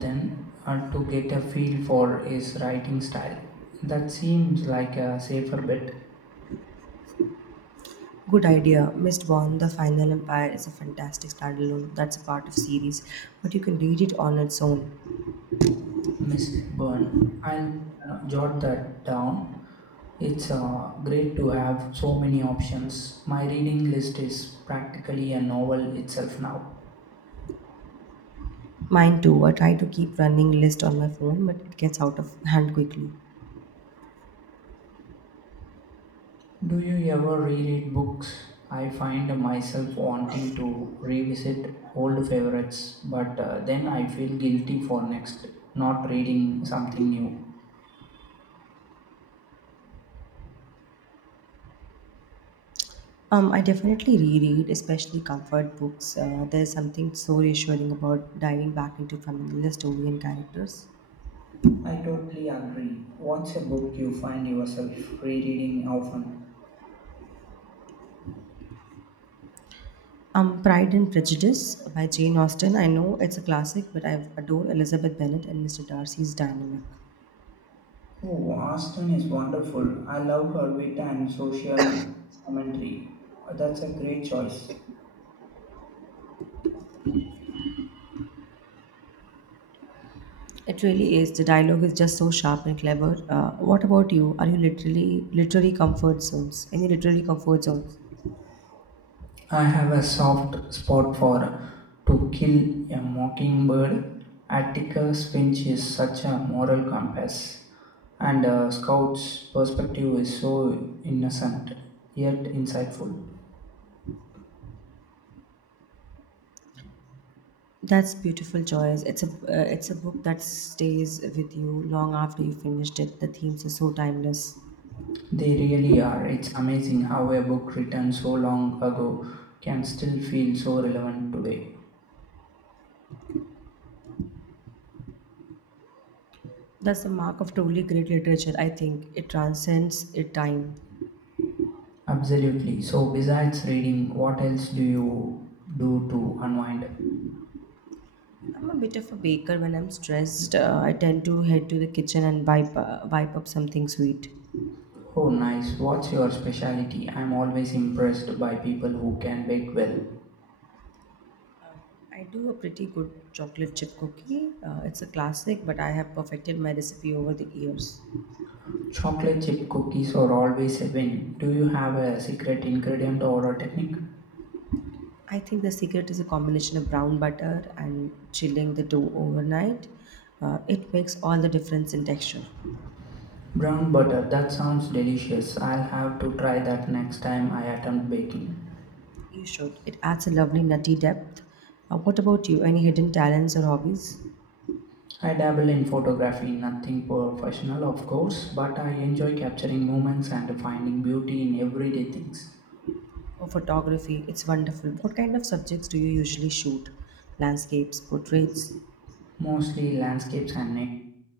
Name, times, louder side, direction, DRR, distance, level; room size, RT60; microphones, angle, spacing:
voice 1, 0.0-3.5 3.8-5.9 16.2-17.1 17.4-17.7 18.0-19.5 20.2-26.6 36.6-45.3 45.7-47.3 61.8-66.3 78.2-82.0 82.4-83.1 83.4-84.7 99.5-104.1 104.5-107.9 108.2-111.7 112.2-113.3 116.8-116.9 125.3-131.6 142.1-145.4 145.7-146.9 154.9-160.0 168.6-174.0 182.4-182.5 182.7-188.9 195.2-202.5 209.4-210.8, right 1 dB, 10° right, -1 dB, 5.7 m, -26 dB
voice 2, 8.3-13.3 13.5-15.2 15.5-16.6 17.0-17.3 28.9-32.1 32.4-33.1 40.2-40.5 46.9-47.1 53.3-58.9 59.3-60.7 61.6-62.0 64.9-65.2 70.3-76.8 79.7-79.9 81.8-82.0 87.0-87.2 87.5-87.7 88.1-88.2 90.7-97.8 117.9-123.1 123.4-124.5 125.1-125.2 125.6-126.0 133.3-133.4 134.2-134.3 136.8-140.7 141.4-141.7 146.4-146.5 147.0-147.3 148.4-153.3 153.5-154.1 154.5-154.7 159.9-160.0 162.1-162.5 162.8-163.1 163.4-163.9 164.3-166.0 166.5-168.2 168.7-168.9 175.3-178.1 178.3-179.7 180.4-182.7 189.3-189.7 190.0-191.1 191.9-194.1 194.7-194.8 199.2-199.3 200.7-200.9 202.9-203.0 203.4-204.2 204.5-206.8 207.4-207.8 208.1-208.8, right 7 dB, 65° right, 12 dB, 0.9 m, -24 dB
26.5 x 10.0 x 4.6 m, 0.71 s
wide cardioid pair, 135°, 39 cm